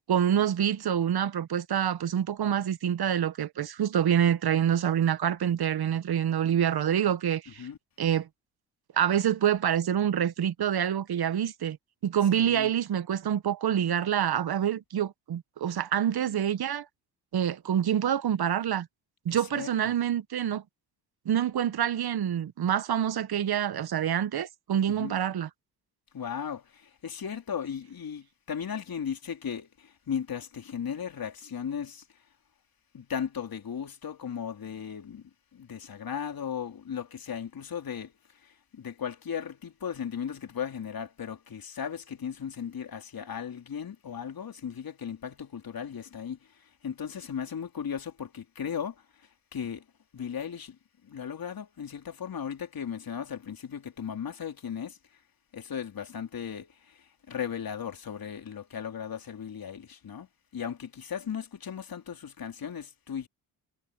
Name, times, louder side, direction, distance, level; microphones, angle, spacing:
voice 1, 0.1-7.7 8.0-8.3 8.9-11.8 12.0-16.8 17.3-18.9 19.2-20.6 21.2-25.5, right 9 dB, 50° right, 1.5 m, -26 dB
voice 2, 12.4-12.7 19.3-19.9 24.9-25.2 26.1-32.0 32.9-38.1 38.4-49.8 50.1-55.0 55.5-60.3 60.5-63.3, left 8 dB, 45° left, 3.6 m, -36 dB
supercardioid pair, 60°, 48 cm